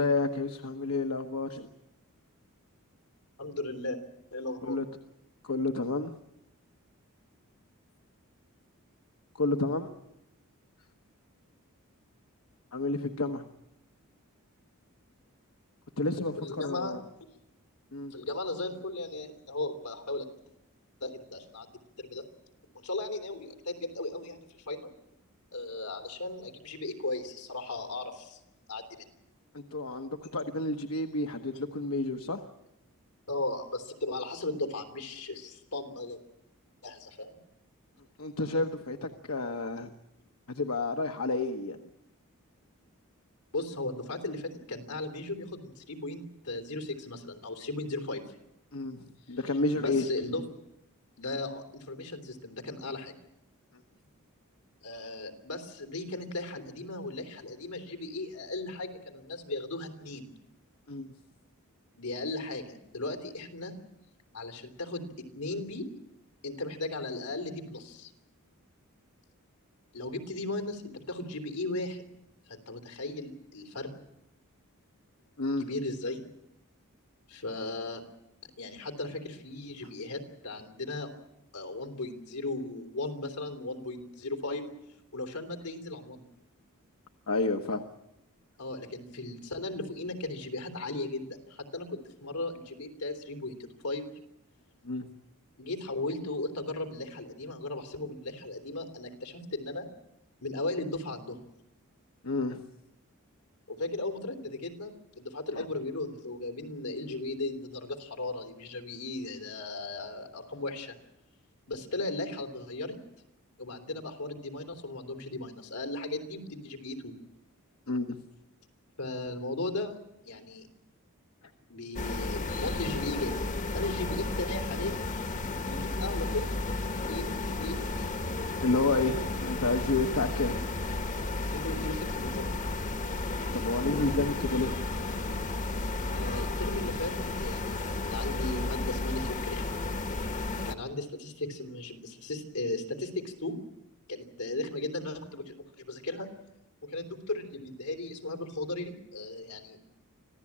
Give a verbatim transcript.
ازيك يا يوسف؟ عامل ايه الاخبار؟ الحمد لله. ايه الاخبار؟ كله ت- كله تمام. كله تمام. عامل ايه في الجامعه؟ كنت لسه في بفكر. الجامعه في مم. الجامعه انا زي الفل يعني اهو بحاول اجتهد عشان اعدي الترم ده، وان شاء الله يعني ناوي اجتهد جامد قوي قوي يعني في الفاينل، آه علشان اجيب جي بي اي كويس الصراحه اعرف اعدي منه. انتوا عندكم تقريبا الجي بي اي بيحدد لكم الميجور، صح؟ اه بس بتبقى على حسب الدفعه مش اسطمبه جاهزه، فاهم؟ انت شايف دفعتك آه، هتبقى رايح على ايه يعني؟ بص، هو الدفعات اللي فاتت كان اعلى ميجور ياخد من ثلاثة فاصلة صفر ستة مثلا او ثلاثة فاصلة صفر خمسة. مم. ده كان ميجور بس ايه؟ الدف ده انفورميشن سيستم ده كان اعلى حاجه. آه، بس دي كانت اللائحه القديمه، واللائحه القديمه الجي بي اي اقل حاجه كانوا الناس بياخدوها اتنين. مم. دي اقل حاجه. دلوقتي احنا علشان تاخد اتنين بي انت محتاج على الاقل دي بلس. لو جبت دي ماينس انت بتاخد جي بي اي واحد، فانت متخيل الفرق كبير مم. ازاي. ف يعني حتى انا فاكر في جي بي ايهات عندنا آه، واحد فاصلة صفر واحد مثلا واحد فاصلة صفر خمسة، ولو شال ماده ينزل عن واحد. ايوه فاهم. اه لكن في السنه اللي فوقينا كان الجي بيهات عاليه جدا، حتى انا كنت في مره الجي بي بتاعي ثلاثة فاصلة خمسة. مم. جيت حولته وقلت اجرب اللائحه القديمه، اجرب احسبه باللائحه القديمه، انا اكتشفت ان انا من اوائل الدفعه عندهم. مم. وفاكر اول ما طلعت نتيجتنا الدفعات الاكبر بيقولوا انتوا جايبين ال جي بي دي, دي درجات حراره، دي مش جي بي اي، ده, ده ارقام وحشه. بس طلع اللائحه اتغيرت، وبقى عندنا بقى حوار الدي ماينس، وما عندهمش دي ماينس، اقل حاجه دي بتدي جي بي اي اتنين. مم. فالموضوع ده يعني بيوطي الجي بي اي جامد. انا الجي بي اي بتاعي حاليا من اعلى قسم في جي بي اللي هو ايه؟ انت الجي بي بتاعك كام؟ اتنين فاصلة صفر ستة بالظبط. طب هو نزل جامد كده ليه؟ آه، الترم اللي فات يعني كان عندي ماده اسمها نتورك رخمه، كان عندي statistics مش statistics اتنين، كانت رخمه جدا، انا كنت ما كنتش بذاكرها، وكان الدكتور اللي بيديها لي اسمه هاب الخضري، آه، يعني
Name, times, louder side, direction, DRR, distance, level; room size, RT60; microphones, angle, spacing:
voice 1, 0.0-1.7 4.7-4.8 5.4-6.1 9.3-9.9 12.7-13.4 16.0-17.0 17.9-18.1 29.5-32.4 38.2-39.9 40.5-41.8 48.7-50.0 60.9-61.1 75.4-75.6 87.3-87.9 94.8-95.1 102.2-102.6 105.6-105.7 117.9-118.2 128.6-130.5 133.5-134.8, left 3 dB, 70° left, 5 dB, 1.2 m, -30 dB
voice 2, 3.4-4.0 4.3-4.8 16.4-17.0 18.1-20.3 21.0-21.7 22.0-22.3 22.7-24.9 25.5-28.4 28.7-29.1 33.3-36.2 36.8-37.4 43.5-48.2 49.3-50.4 51.2-53.1 54.8-60.3 61.9-63.7 64.3-65.1 65.3-65.9 66.4-68.1 69.9-72.1 72.5-73.9 75.6-76.2 77.3-78.0 78.6-81.1 81.5-84.7 85.1-86.2 88.6-94.1 95.6-99.9 100.4-101.4 103.7-111.0 111.7-112.9 113.6-117.1 119.0-119.9 120.2-120.7 121.7-123.4 123.7-125.0 125.6-126.5 126.9-128.1 130.3-130.6 131.4-132.4 136.1-139.8 140.6-143.5 144.1-146.3 146.8-149.9, left 2 dB, 90° left, 6 dB, 3.4 m, -36 dB
sound 1, 121.9-140.7, left 2 dB, 35° left, 1.1 m, -33 dB
25.5 x 16.0 x 8.7 m, 0.84 s
head